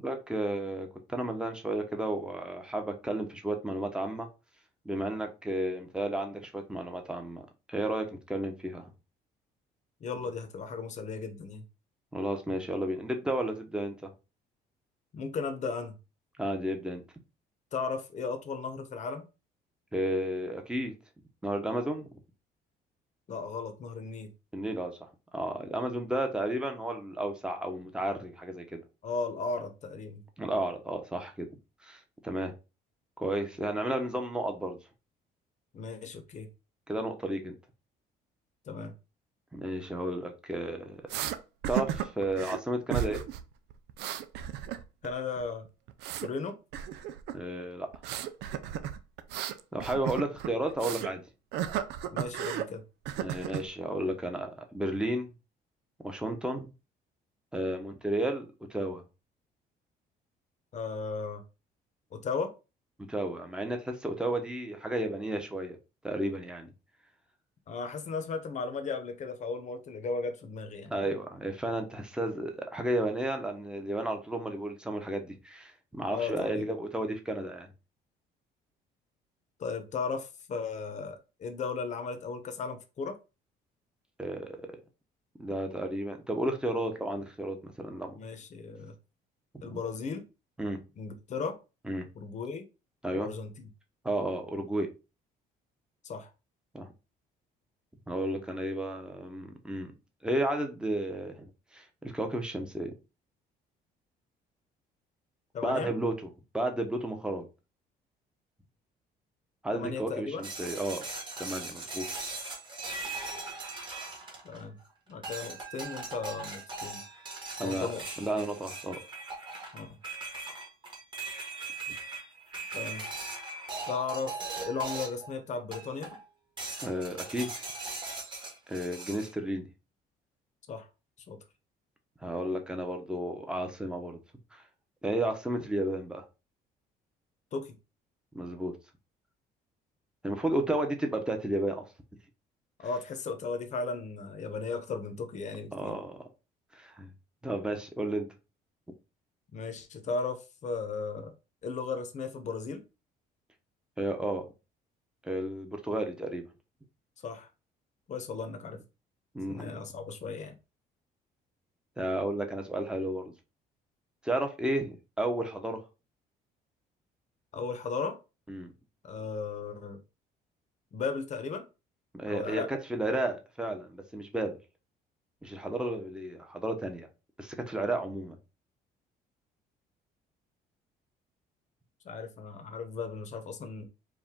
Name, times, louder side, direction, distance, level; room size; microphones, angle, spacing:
voice 1, 0.0-4.3 4.8-7.4 7.7-8.8 12.1-14.1 16.4-17.0 19.9-20.9 21.4-22.2 24.5-25.0 25.3-28.8 30.4-31.5 31.8-32.5 33.2-34.8 36.9-37.6 39.5-41.0 41.7-43.3 47.3-47.9 49.7-51.2 53.2-55.3 56.0-56.7 57.5-59.0 63.1-65.8 66.0-66.7 70.9-77.7 84.2-84.6 85.4-88.1 89.5-89.8 90.6-90.8 91.8-92.1 93.0-93.3 94.0-94.9 96.7-96.9 98.1-99.9 100.2-101.3 101.7-102.9 105.6-106.1 106.5-107.5 109.6-111.1 111.4-112.1 117.6-117.9 118.2-119.0 126.8-127.5 128.7-129.7 132.2-134.2 134.5-134.6 135.0-136.2 138.3-138.7 140.2-141.8 145.7-146.2 146.7-147.1 147.4-148.3 154.0-154.5 155.2-156.4 159.3-159.8 162.0-163.3 164.2-165.8 168.5-168.7 172.1-174.6 175.4-177.1 177.4-178.4, right 1 dB, 5° right, 1.0 m, -32 dB
voice 2, 10.0-11.6 15.1-16.0 17.7-19.2 23.3-24.3 29.0-30.2 35.7-36.5 38.7-38.9 45.0-45.6 46.2-46.6 52.1-52.8 60.7-61.4 62.1-62.5 67.7-70.9 76.1-76.7 79.6-83.2 88.1-88.9 89.6-90.3 91.0-91.6 92.1-92.6 93.1-93.7 96.0-96.3 105.5-105.9 109.7-110.5 114.4-114.8 115.1-117.0 117.6-118.0 119.7-120.0 122.7-123.1 123.9-126.1 130.7-130.9 131.3-131.4 137.5-137.8 142.8-145.9 149.5-151.3 151.6-152.8 157.2-157.5 158.1-158.8 159.5-160.6 167.5-168.2 169.0-170.0 170.9-171.7 172.3-172.7 182.0-183.8, left 4 dB, 45° left, 1.0 m, -36 dB
sound 1, 41.1-41.4 41.6-42.6 42.9-43.4 43.7-45.1 45.4-46.3 46.7-47.4 47.9-51.1 51.5-52.7 53.1-53.7, right 11 dB, 85° right, 0.5 m, -34 dB
sound 2, 110.4-114.8 115.2-125.3 125.7-126.2 126.6-129.3, right 3 dB, 30° right, 1.6 m, -40 dB
4.8 x 2.5 x 3.7 m
cardioid pair, 110°, 17 cm